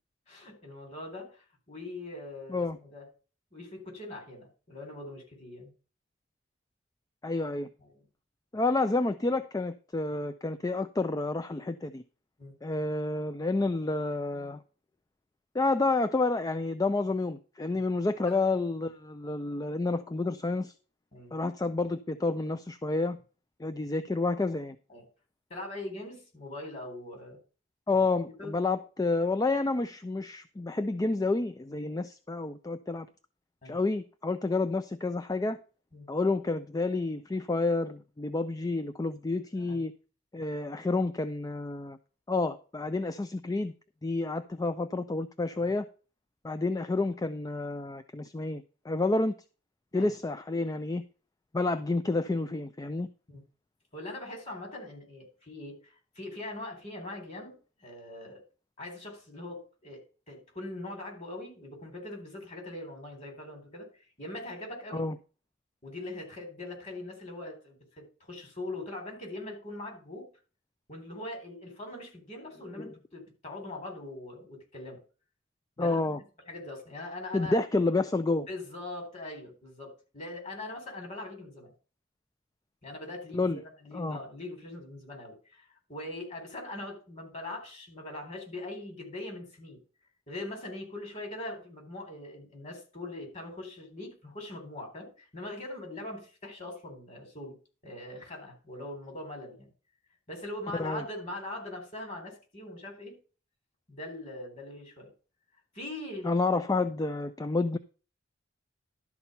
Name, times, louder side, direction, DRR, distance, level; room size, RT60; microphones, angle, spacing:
voice 1, 0.3-3.1 3.5-5.7 7.8-8.0 12.4-12.5 17.7-17.8 18.2-18.4 21.1-21.3 24.9-25.0 25.5-27.4 27.9-28.0 28.4-28.5 31.8-31.9 33.6-33.8 35.9-36.1 39.6-39.9 45.5-45.7 49.9-50.1 53.3-53.4 53.9-58.4 58.8-60.0 60.3-63.9 64.2-65.0 65.8-70.3 70.9-75.0 75.8-76.0 76.5-77.6 78.5-81.7 82.8-89.8 90.3-97.6 97.8-99.7 100.3-103.2 103.9-105.1 105.7-106.4, left 2 dB, 40° left, 2 dB, 4.0 m, -42 dB
voice 2, 7.2-7.7 8.5-12.0 12.6-14.6 15.5-20.7 21.3-23.2 23.6-24.8 27.9-33.1 33.6-35.6 36.1-39.9 40.3-42.0 42.3-43.7 44.0-45.8 46.4-49.3 49.9-51.0 51.5-53.1 64.9-65.1 72.8-72.9 75.8-76.2 77.3-78.5 83.3-83.6 83.9-84.2 100.8-101.0 106.2-107.8, left 3 dB, 20° left, 11 dB, 0.4 m, -29 dB
12.0 x 4.4 x 6.7 m, 0.36 s
head